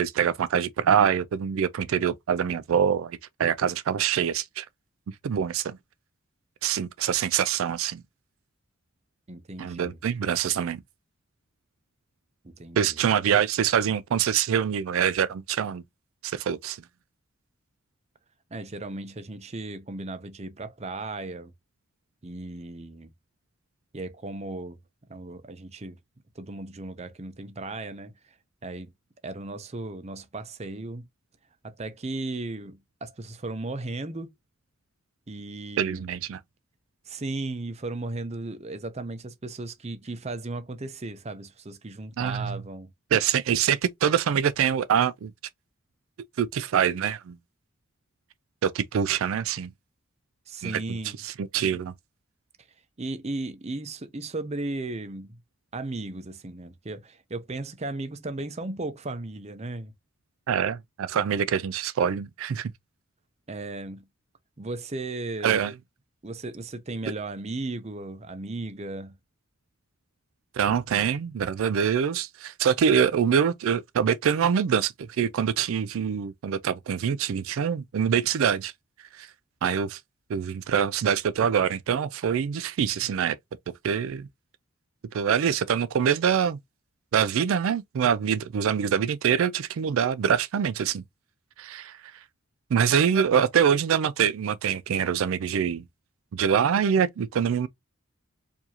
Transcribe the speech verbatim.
vezes pegava uma casa de praia, todo mundo ia pro interior por causa da minha avó, e aí a casa ficava cheia, assim. Muito bom essa, essa, essa sensação, assim. Entendi, Lembranças também. Vocês entendi. tinham uma viagem, vocês faziam quando vocês se reuniam, é, geralmente é onde? Você falou que você. É, geralmente a gente combinava de ir pra praia e, e aí como é o- a gente, todo mundo de um lugar que não tem praia, né? Aí era o nosso nosso passeio, até que as pessoas foram morrendo e Felizmente, né? sim, e foram morrendo exatamente as pessoas que, que faziam acontecer, sabe? As pessoas que Ah, juntavam. é, se- e sempre toda família tem o, a, o que faz, né? É o que puxa, né? Assim, não é muito Sim. instintivo. E, e, e, so- e sobre amigos, assim, né? Porque eu, eu penso que amigos também são um pouco família, né? É, é a família que a gente escolhe, né? Você, É, você, você tem melhor amigo, amiga? então tem, graças a Deus. Só que eu- o meu, eu acabei tendo uma mudança, porque quando eu tive, quando eu tava com vinte, vinte e um, eu mudei de cidade. Aí eu, eu vim pra cidade que eu tô agora. Então foi difícil, assim, na época, porque, tipo, ali, você tá no começo da, da vida, né? A vida, dos amigos da vida inteira, eu tive que mudar drasticamente, assim. Mas aí, eu até hoje ainda mantenho, mantenho quem eram os amigos de, de lá, e, é- e quando eu me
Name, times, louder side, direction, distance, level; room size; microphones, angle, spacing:
voice 1, 0.0-4.7 5.2-5.8 6.6-8.0 9.6-10.8 12.8-15.8 16.2-16.8 35.8-36.4 42.2-42.6 43.1-45.3 46.4-47.3 48.6-49.7 50.6-50.8 51.2-51.9 60.5-62.7 65.4-65.7 70.6-78.7 79.1-79.3 79.6-80.0 80.3-83.4 83.8-84.3 85.1-86.6 87.1-91.0 91.6-92.0 92.7-95.8 96.3-97.7, right 8 dB, 70° right, 0.3 m, -25 dB
voice 2, 9.3-10.0 12.4-13.0 18.5-21.5 22.2-23.1 23.9-24.8 25.1-26.0 26.4-28.1 28.6-28.9 29.2-31.1 31.6-34.3 35.3-36.1 37.1-42.9 50.5-51.2 53.0-55.4 55.7-59.9 63.5-64.1 64.6-65.7 66.2-69.2, right 2 dB, 30° right, 0.6 m, -36 dB
4.6 x 2.7 x 2.8 m
head